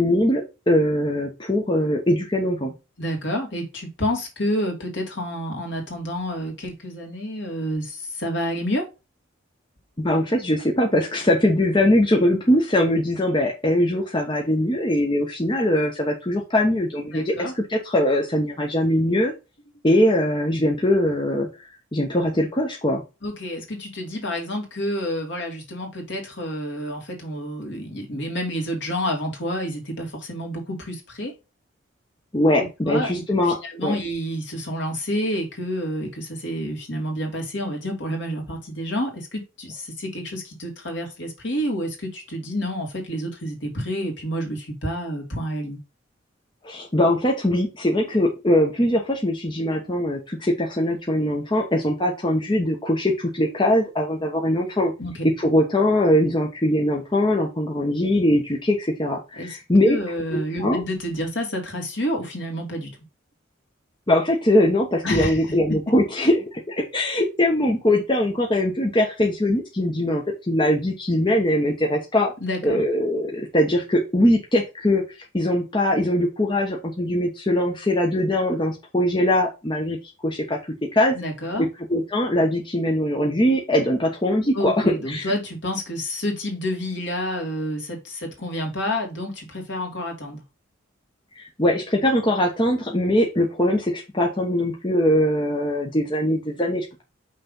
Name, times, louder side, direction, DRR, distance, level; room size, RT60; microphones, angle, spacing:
voice 1, 0.0-2.7 10.0-19.3 19.8-21.5 21.9-23.0 32.3-33.6 33.8-33.9 46.6-54.9 55.2-60.0 60.6-60.8 64.1-72.3 72.6-75.0 75.3-80.0 80.2-80.6 80.9-81.1 81.6-84.7 85.1-85.3 91.4-97.0, left 1 dB, 25° left, 0 dB, 1.0 m, -21 dB
voice 2, 3.0-8.8 17.1-17.5 23.2-31.3 32.8-33.1 33.4-45.8 55.0-55.2 59.4-59.6 59.8-63.0 65.0-65.6 72.4-72.8 81.1-81.7 84.5-90.4, equal, 60° left, 1 dB, 2.3 m, -29 dB
5.7 x 3.4 x 5.4 m, 0.27 s
head